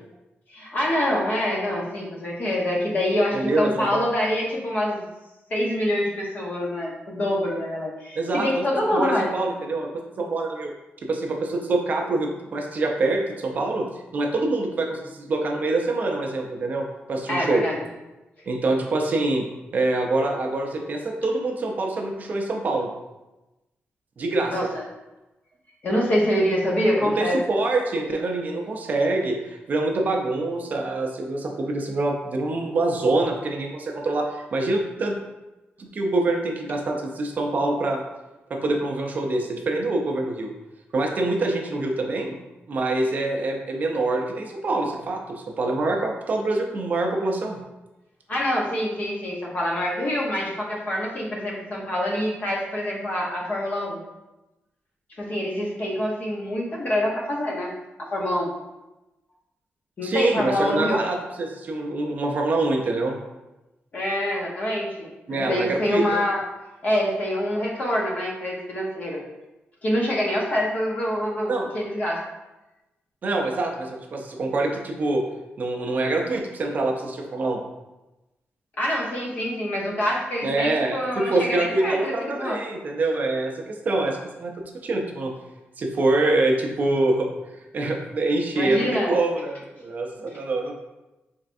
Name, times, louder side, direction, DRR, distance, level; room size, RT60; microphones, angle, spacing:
voice 1, 0.5-5.0 5.5-9.3 17.3-17.8 24.5-24.8 25.8-27.4 48.3-54.0 55.2-57.7 58.0-58.5 60.0-61.0 63.9-65.1 65.4-66.4 66.8-69.2 69.8-72.2 78.8-82.6 88.5-89.1, left 1 dB, 40° left, -2 dB, 0.8 m, -25 dB
voice 2, 3.3-4.0 8.2-10.7 11.0-13.9 14.1-17.6 18.5-19.4 19.7-22.9 24.2-24.5 27.0-35.2 35.8-38.0 38.5-40.5 40.9-42.4 42.7-47.6 60.0-63.2 65.3-66.2 71.5-71.7 73.2-75.2 75.6-77.6 80.4-84.5 84.8-85.3 85.8-87.3 87.7-90.7, right 2 dB, 40° right, 2 dB, 0.4 m, -25 dB
4.2 x 3.3 x 2.5 m, 1.0 s
wide cardioid pair, 180°, 4 cm